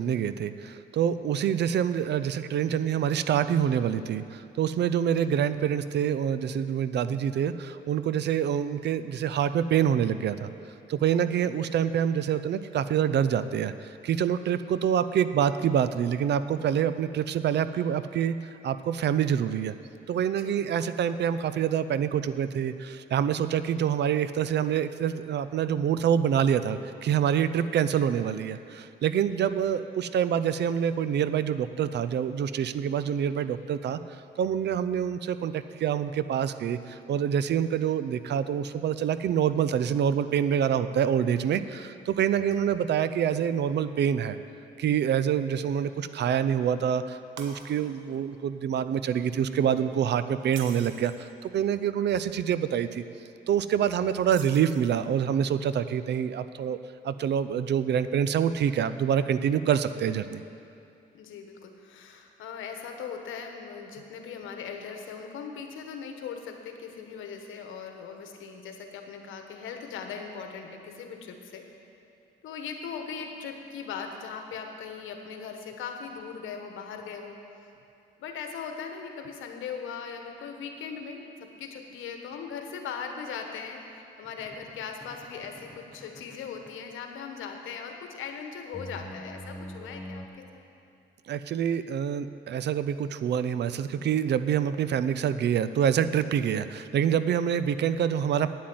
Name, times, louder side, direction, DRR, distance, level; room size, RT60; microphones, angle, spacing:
voice 1, 0.0-10.5 10.9-18.3 18.6-19.7 20.1-34.0 34.4-44.4 44.8-53.0 53.5-56.8 57.0-60.4 91.3-98.5, right 8 dB, 60° right, 13 dB, 0.5 m, -26 dB
voice 2, 11.1-11.6 20.4-20.9 29.3-29.5 42.3-42.6 61.1-71.7 72.4-77.4 78.2-90.6, left 6 dB, 80° left, 4 dB, 1.3 m, -39 dB
Shatter, 47.4-48.2 48.6-48.8 50.4-51.3 54.2-55.1, right 5 dB, 80° right, 1.3 m, -46 dB
sound 1, 84.3-86.7 88.7-90.3, equal, ahead, 1.2 m, -43 dB
9.3 x 8.5 x 7.8 m, 2.6 s
cardioid pair, 90°, 20 cm